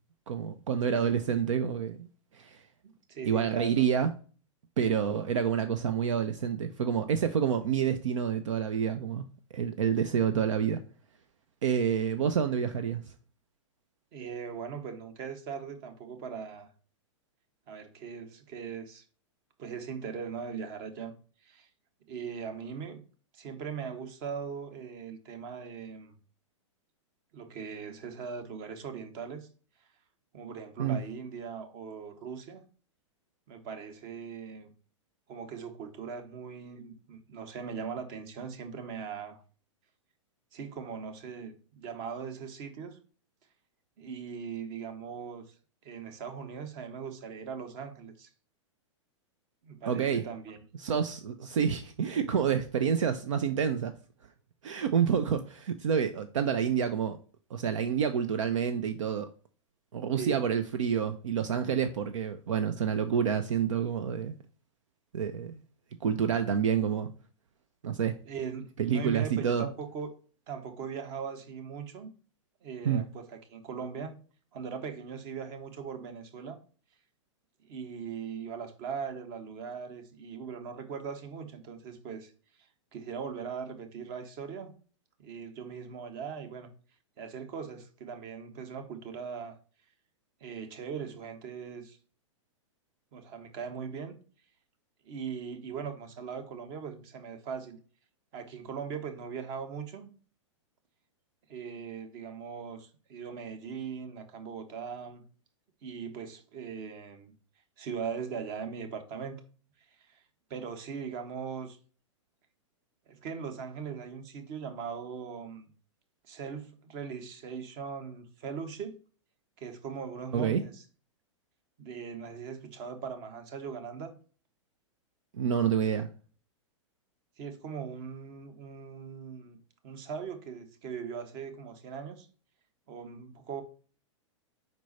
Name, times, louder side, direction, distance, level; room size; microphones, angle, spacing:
voice 1, 0.3-2.1 2.3-2.6 3.2-4.1 4.8-9.2 9.5-10.8 11.6-13.0 30.8-31.0 49.9-50.3 50.8-53.9 54.6-57.2 57.5-59.3 59.9-64.4 65.1-65.6 66.0-67.1 67.8-68.2 68.8-69.7 72.8-73.0 120.3-120.6 125.3-126.1, right 7 dB, 80° right, 0.6 m, -28 dB
voice 2, 2.8-3.8 14.1-16.7 17.7-19.0 19.6-21.1 21.4-21.7 22.1-23.0 23.3-26.1 27.3-29.5 30.3-32.6 33.5-34.7 35.3-39.4 40.5-43.0 44.0-45.4 45.8-48.3 49.6-50.6 60.2-60.4 68.2-68.6 68.9-70.1 70.5-72.1 72.6-74.1 74.5-76.6 77.6-82.3 82.9-84.7 85.2-86.7 87.2-89.6 90.4-92.0 93.1-94.1 95.0-97.8 98.3-100.1 101.5-105.2 105.8-107.3 107.8-109.4 110.1-110.2 110.5-111.8 113.1-115.7 116.3-119.0 119.6-120.8 121.8-124.2 127.4-129.6 129.8-132.3 132.9-133.6, right 6 dB, 45° right, 1.3 m, -40 dB
5.3 x 4.5 x 4.1 m
hypercardioid pair, 115°, 16 cm